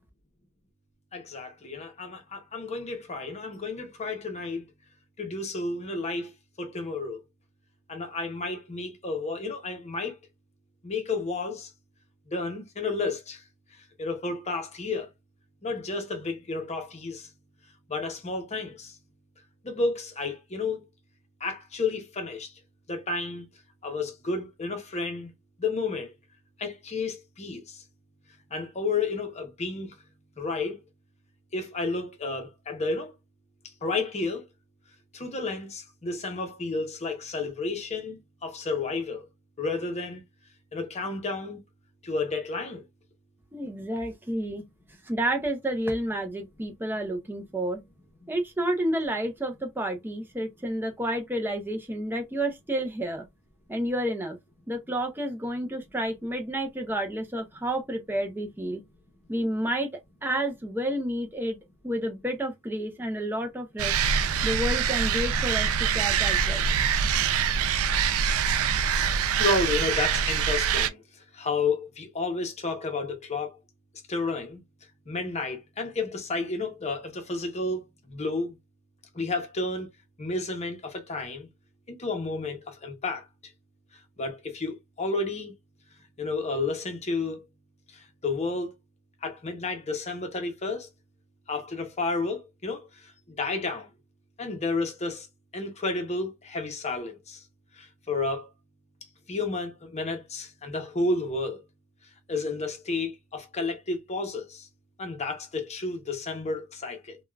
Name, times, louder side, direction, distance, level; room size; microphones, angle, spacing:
voice 1, 1.1-4.6 5.2-6.3 6.6-7.2 7.9-10.2 10.8-11.7 12.3-13.4 14.0-15.1 15.6-17.3 17.9-18.9 19.6-20.8 21.4-22.5 22.9-23.5 23.8-25.3 25.6-26.1 26.6-27.8 28.5-29.9 30.4-30.8 31.5-33.1 33.8-34.4 35.1-39.3 39.6-40.2 40.7-41.6 42.0-42.8 68.7-68.9 69.4-71.0 71.3-73.5 74.1-74.6 75.1-77.8 78.1-78.6 79.1-79.9 80.2-81.5 81.9-83.2 84.2-85.5 86.2-87.4 88.2-88.7 89.2-90.9 91.5-92.8 93.4-93.9 94.4-95.3 95.5-97.4 97.8-98.5 99.3-101.6 102.3-104.7 105.0-107.2, left 3 dB, 30° left, 0.7 m, -31 dB
voice 2, 43.5-44.6 45.1-47.8 48.3-53.3 53.7-54.4 54.7-58.8 59.3-59.9 60.2-61.6 61.8-64.0 64.4-66.6, right 1 dB, 10° right, 0.5 m, -30 dB
sound 1, 63.8-70.9, right 7 dB, 65° right, 0.3 m, -24 dB
3.5 x 2.3 x 2.2 m
head